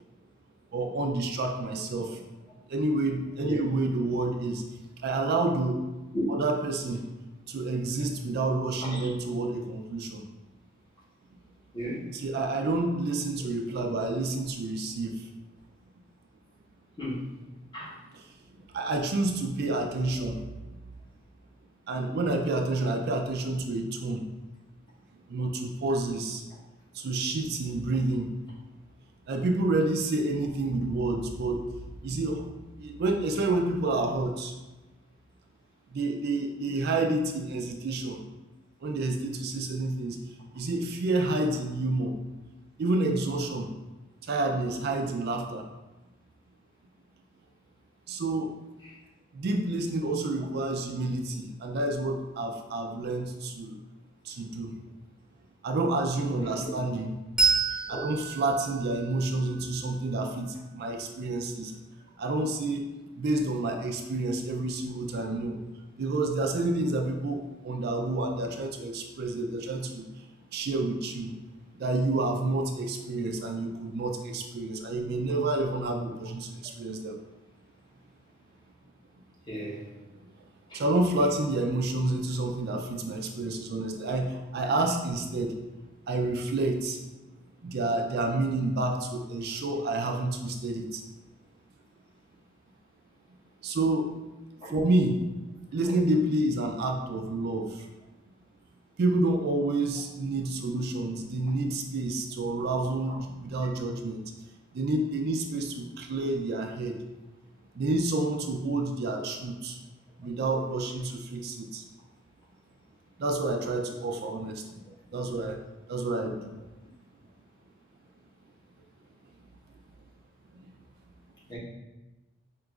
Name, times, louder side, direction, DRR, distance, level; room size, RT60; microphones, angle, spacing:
voice 1, 0.7-2.2 2.7-4.6 5.0-5.8 6.3-7.0 7.5-10.2 12.1-15.3 18.1-18.2 18.5-20.4 21.9-24.2 25.3-26.4 26.9-28.3 29.3-31.7 32.0-32.5 32.8-34.5 35.9-38.2 38.8-40.2 40.5-42.1 42.8-43.7 44.2-45.7 48.1-48.5 49.3-53.8 54.2-54.7 55.6-57.1 57.9-61.8 62.2-62.9 63.2-65.6 66.0-71.3 71.7-77.2 80.7-85.6 86.1-87.0 87.6-91.0 93.6-94.1 94.7-95.2 95.7-97.9 99.0-104.2 104.7-107.0 107.7-109.8 110.2-111.8 113.2-114.6 115.1-115.6 115.9-116.6, right 2 dB, 55° right, 3 dB, 0.4 m, -29 dB
voice 2, 56.4-56.7 57.9-58.1 79.5-79.8 80.7-80.8 94.6-94.7 95.8-95.9 121.5-121.6, equal, 25° left, -5 dB, 1.0 m, -34 dB
Bell, 57.4-60.5, right 4 dB, 5° right, 0.8 m, -30 dB
4.8 x 2.9 x 2.3 m, 1.1 s
head